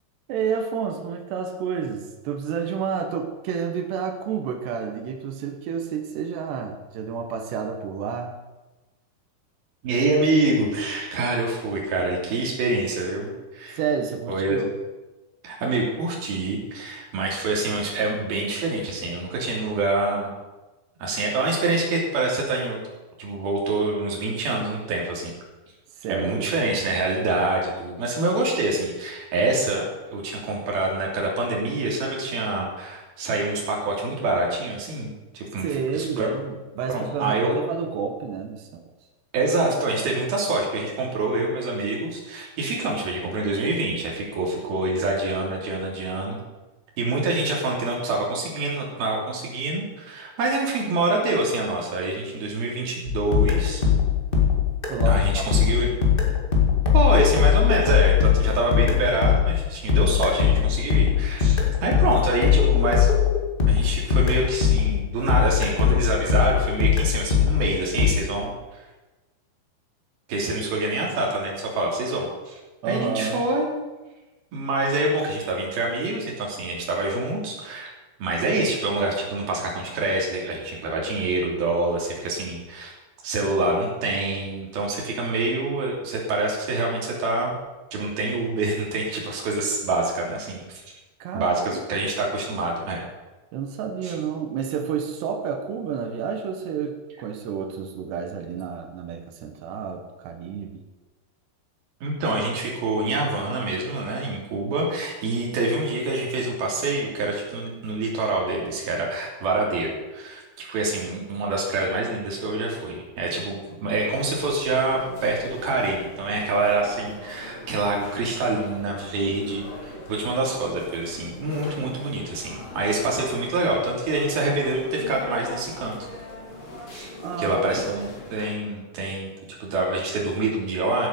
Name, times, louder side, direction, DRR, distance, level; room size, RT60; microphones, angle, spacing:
voice 1, 0.3-8.4 13.7-14.7 26.0-26.5 35.6-38.8 54.9-55.7 72.8-73.4 91.2-91.8 93.5-100.8 127.2-127.5, right 6 dB, 80° right, 3 dB, 3.5 m, -30 dB
voice 2, 9.8-13.8 14.3-14.6 15.4-20.3 21.0-22.8 23.2-25.3 26.1-29.8 30.1-35.7 35.9-36.3 36.9-37.6 39.3-46.4 47.0-53.8 55.1-55.9 56.9-63.1 63.7-68.8 70.3-72.6 72.9-73.7 74.5-77.9 78.2-82.9 83.2-87.5 87.9-90.8 91.3-93.0 94.0-94.1 102.0-126.0 126.9-127.1 127.4-129.3 129.6-131.1, right 2 dB, 60° right, -2 dB, 4.9 m, -26 dB
sound 1, 53.0-65.0 65.3-68.1, left 8 dB, 30° left, 0.9 m, -20 dB
sound 2, 113.9-128.5, left 1 dB, 75° left, 5.5 m, -40 dB
15.0 x 8.5 x 6.8 m, 1.1 s
omnidirectional pair, 4.9 m